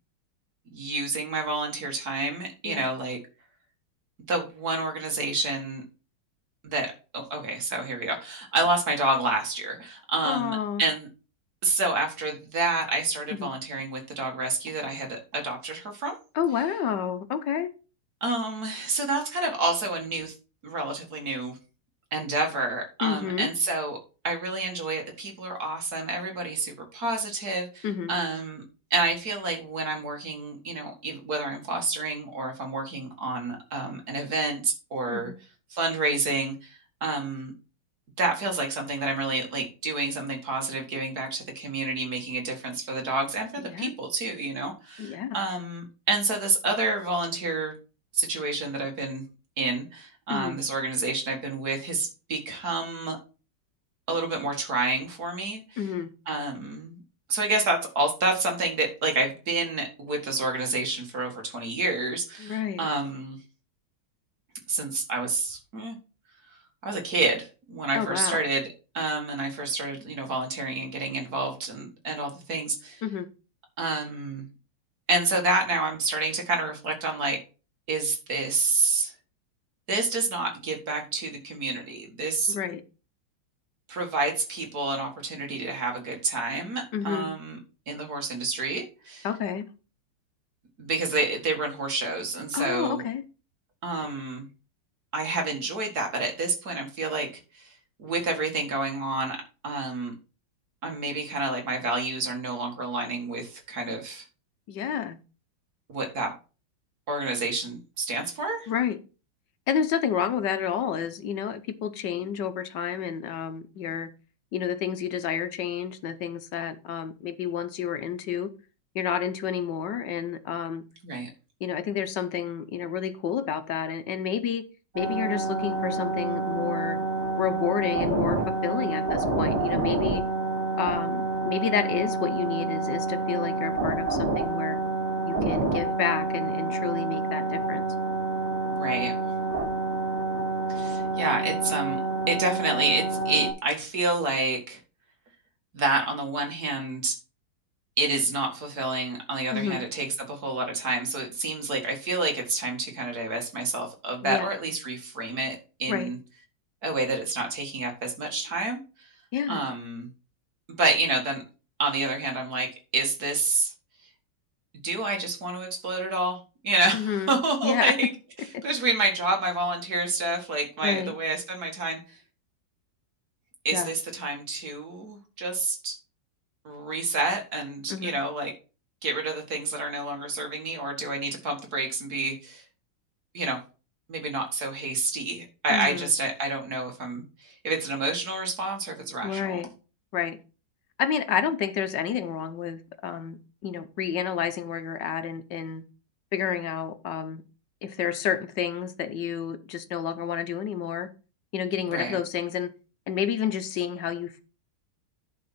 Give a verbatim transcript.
using my volunteer time, you Yeah. know, like, the one organization that o okay, so here we go. I lost my dog last year, um, Oh. and so after that, I started Mhm. volunteering with the dog rescue that I had adopted her from. Oh, wow. Okay. Um, so that's kind of also a new th relatively new endeavor, um, Mhm. and so I really enjoy it. The people are awesome, everybody's super positive, Mhm. um, and I feel like when I'm working, you know, ev whether I'm fostering or if I'm working on, um, an event or Mhm. fundraising, um, that feels like something that I'm really, like, doing something positive, giving back to the community, making a difference for the dogs and for the Yeah. people too, you know? Yeah. Um, and so this other volunteer situation that I've been in, um, Mhm. this organization I've been with has become a little bit more trying for me. Mhm. Um, so I guess that's als that's something that like, I've been with this organization for over twenty years, Right. um, since I was, eh, I was a kid when I Oh, first wow. started, um, and I first started, you know, volunteering and getting involved and and all the things. Mhm. Um, and so that now I'm starting to kinda reflect on, like, is this this does not give back to the community. This Right. provides people an opportunity to have a good time, Mhm. um, in the horse industry Okay. because they they run horse shows, and Oh, so, okay. um, I have enjoyed that, but at this point, I feel like with everything going on, um, I'm maybe kinda like my values are no longer aligning with kind of Yeah. what that organization stands for? Right. And there's nothing wrong with that at all. As you know, people change over time, and um, your, you know, the things you desire change, and the things that um, maybe once you were into, you're not into anymore. And um, Right. you know, I think there's something you know really cool about that. And and maybe maybe you're just looking for something more rewarding and more fulfilling at this point. You know, maybe um, maybe that is what you need is is to feel like you're a part of something where you can give back and and truly make that difference. Right. Yeah, it's, um it definitely it's it I feel like that on the one hand, it is not fulfilling, on the other hand, Hmm. it takes up a whole lot of time, so it seems like I feel like it's time to kinda divest myself of that, or Yeah. at least reframe it Right. in a way that it's not taking up as much time, Yeah. um, but, you know, then on the other hand, I'm like, "Is this do I just want to explode it all?" You Mhm. know? Yeah. Like, between my job, my volunteer stuff, like, my the Right. way I spend my time, is Yeah. this the time to just reset and, you Mhm. know, like, get rid of the things that are no longer serving me, or do I need to pump the brakes and be, you know, maybe not so hasty? I I Mhm. just I I don't know if I'm if it's an emotional response or if it's rational. Right. Right. I mean, I don't think there's anything wrong with um, you know, reanalyzing where you're at and and figuring out um if there are certain things that you just no longer want to do anymore, you know, getting rid of Right. those things and and maybe even just seeing how you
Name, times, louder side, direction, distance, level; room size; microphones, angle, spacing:
voice 1, 0.7-3.2 4.3-5.8 6.6-11.1 11.6-16.2 18.2-20.3 20.6-21.6 22.1-24.0 24.2-28.6 28.9-35.3 35.7-37.5 38.2-47.7 48.1-49.2 49.6-53.2 54.1-55.8 56.3-57.0 57.3-63.4 64.7-66.0 66.8-68.7 68.9-73.0 73.8-74.5 75.1-77.4 77.9-79.1 79.9-82.6 83.9-87.6 87.9-89.3 90.8-93.0 93.8-94.5 95.1-97.3 97.6-97.7 98.0-99.4 99.6-100.1 100.8-104.3 105.9-106.3 107.1-108.7 121.0-121.3 138.7-139.1 140.7-142.0 142.3-144.8 145.7-147.2 148.0-156.2 156.8-158.8 159.5-160.1 160.8-161.4 161.8-163.7 164.8-166.4 166.6-168.1 168.6-172.2 173.6-176.0 176.6-178.5 179.0-182.6 183.3-183.6 184.1-189.7 201.9-202.2, right 2 dB, 50° right, 2.3 m, -28 dB
voice 2, 10.2-10.8 13.4-13.5 16.3-17.7 23.0-23.5 27.8-28.2 35.1-35.3 43.6-43.9 45.0-45.4 50.3-50.6 55.8-56.1 62.4-62.9 67.9-68.4 73.0-73.3 82.5-82.8 86.9-87.3 89.2-89.7 92.5-93.2 104.7-105.2 108.7-109.0 109.7-114.1 114.5-118.5 118.9-120.8 121.6-124.6 124.9-127.0 127.4-130.2 130.8-134.8 135.2-137.8 149.5-149.8 154.2-154.5 155.9-156.1 159.3-159.6 166.9-167.3 167.6-167.9 168.5-168.6 170.8-171.1 173.7-173.9 177.9-178.2 185.7-186.1 189.2-189.7 190.1-190.4 191.0-195.8 196.3-197.4 197.8-201.1 201.5-202.7 203.1-204.4, left 8 dB, 65° left, 1.3 m, -30 dB
sound 1, 124.9-143.5, right 3 dB, 30° right, 2.6 m, -28 dB
10.5 x 4.1 x 5.6 m
omnidirectional pair, 2.2 m